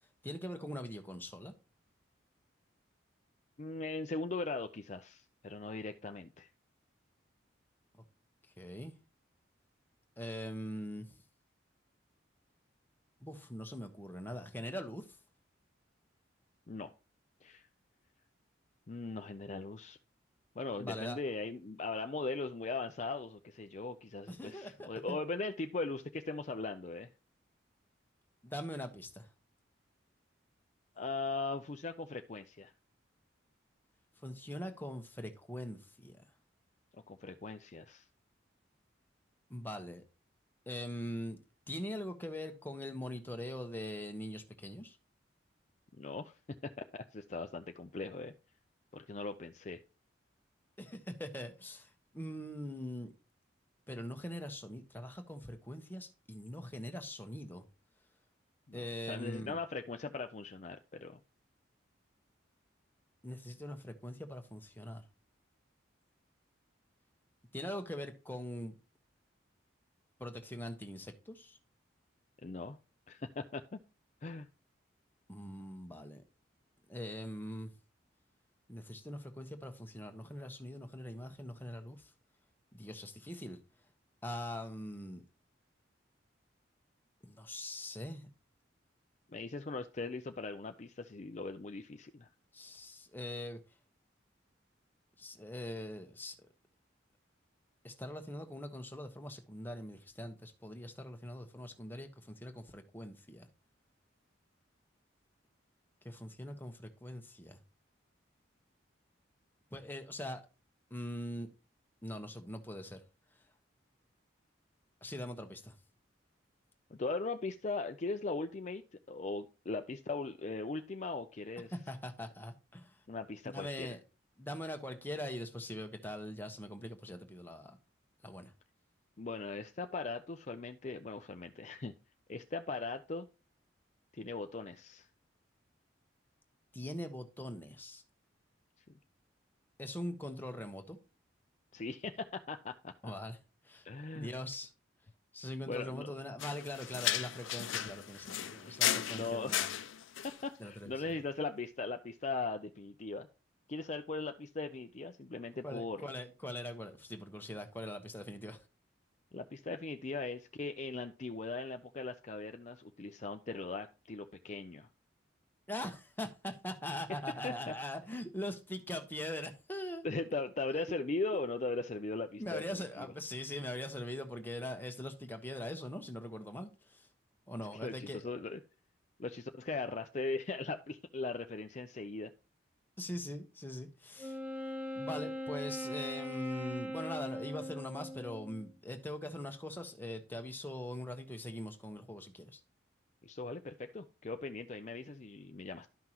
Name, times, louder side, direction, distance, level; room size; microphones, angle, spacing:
voice 1, 0.2-1.5 8.6-8.9 10.2-11.0 13.2-15.2 20.8-21.2 24.3-25.2 28.4-29.3 34.2-36.2 39.5-40.0 40.7-41.4 41.7-45.0 50.8-53.1 53.9-57.6 58.7-59.6 63.2-65.0 67.5-68.7 70.2-71.6 75.3-76.2 76.9-77.7 78.7-82.1 82.7-83.6 84.2-85.2 87.2-88.3 92.5-93.6 95.2-96.4 97.8-103.5 106.0-107.6 109.7-110.4 110.9-111.5 112.0-113.0 115.0-115.7 121.7-123.0 123.4-124.0 124.4-127.8 128.2-128.5 136.7-138.0 139.8-141.0 143.0-143.4 143.6-143.9 144.1-144.7 145.3-149.7 150.6-150.9 155.6-158.6 165.7-170.1 172.4-177.1 177.5-178.3 183.0-184.4 184.9-192.6, left 1 dB, 10° left, 1.1 m, -42 dB
voice 2, 3.6-6.5 16.7-16.9 17.4-17.6 18.9-20.0 20.6-27.1 31.0-32.7 36.9-38.1 45.9-48.3 48.9-49.8 58.7-61.2 72.4-72.8 73.1-73.8 74.2-74.5 89.3-92.3 116.9-118.8 119.1-121.7 123.1-124.0 129.2-131.9 132.3-133.3 134.1-135.1 141.7-142.9 143.8-144.4 145.7-146.1 148.6-148.8 149.1-149.8 150.2-153.3 153.7-156.0 159.3-164.9 167.4-167.7 170.0-173.1 177.7-178.6 179.2-182.3 193.2-195.9, left 3 dB, 35° left, 0.5 m, -39 dB
sound 1, 146.4-150.4, left 11 dB, 85° left, 0.6 m, -35 dB
Wind instrument woodwind instrument, 184.2-188.7, equal, 5° right, 0.8 m, -41 dB
12.5 x 5.8 x 2.9 m
head